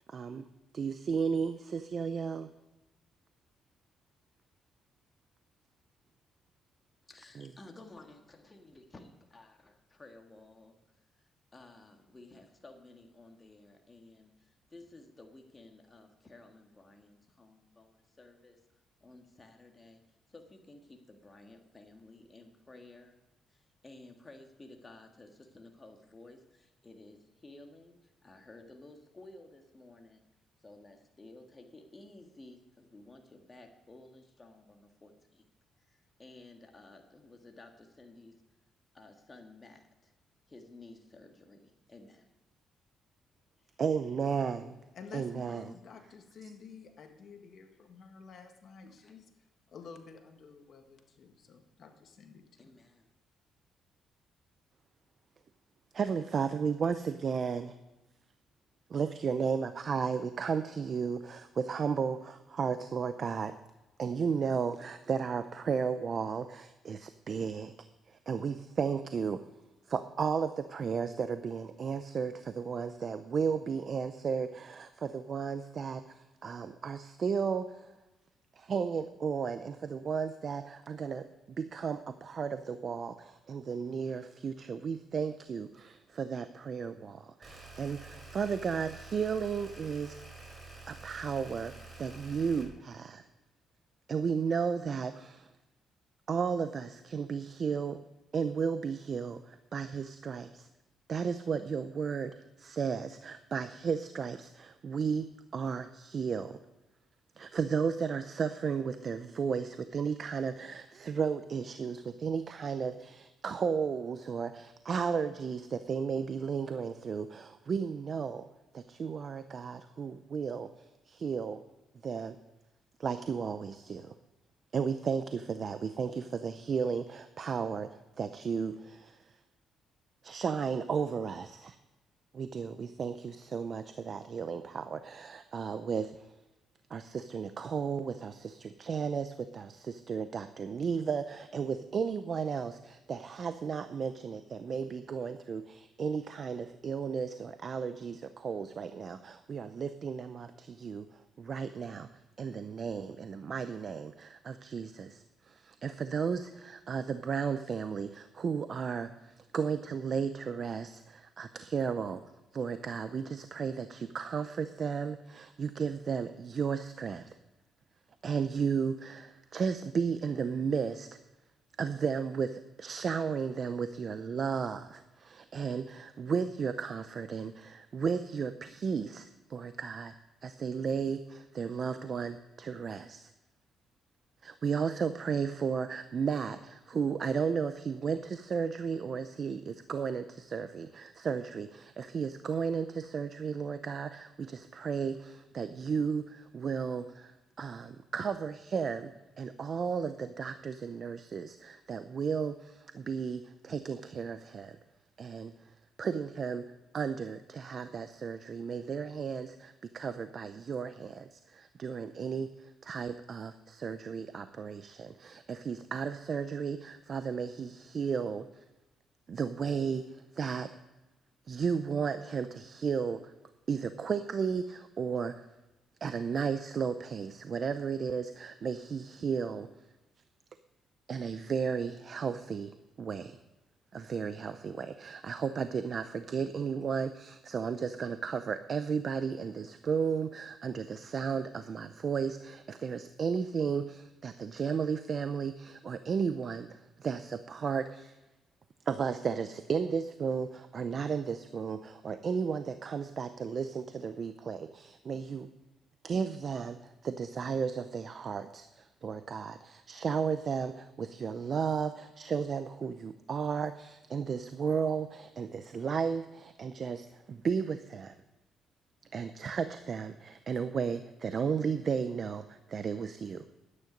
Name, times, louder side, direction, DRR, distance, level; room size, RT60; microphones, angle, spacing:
voice 1, 0.1-0.5 0.7-2.5 7.4-7.5 43.8-44.8 45.1-45.7 55.9-57.8 58.9-63.6 64.0-67.7 68.1-69.4 69.9-77.9 78.6-81.3 81.6-90.2 90.9-91.7 92.0-93.2 94.1-95.5 96.3-98.0 98.3-100.7 101.1-106.6 107.4-118.5 118.7-120.7 121.1-121.6 122.0-122.4 123.0-124.2 124.7-129.2 130.2-131.8 132.3-136.3 136.9-152.1 152.4-162.2 162.5-167.3 168.2-171.1 171.8-180.1 180.4-183.3 184.4-204.8 205.2-205.7 206.0-218.6 219.3-220.7 221.5-223.3 223.7-225.5 226.0-229.7 231.1-233.4 233.9-248.1 248.9-255.5 256.0-268.1 269.1-273.5, right 6 dB, 50° right, 11 dB, 0.6 m, -34 dB
voice 2, 7.0-18.6 19.0-20.0 20.3-23.1 23.5-30.2 30.6-35.4 35.8-38.3 38.9-40.1 40.5-42.3 43.6-43.8 48.9-49.2 52.5-53.1, left 2 dB, 25° left, 3 dB, 1.7 m, -54 dB
voice 3, 44.9-49.3 49.7-52.7, left 5 dB, 60° left, 5 dB, 1.7 m, -51 dB
sound 1, 87.4-92.6, right 3 dB, 15° right, 4.7 m, -49 dB
11.5 x 9.6 x 5.2 m, 1.0 s
cardioid pair, 90°, 0 cm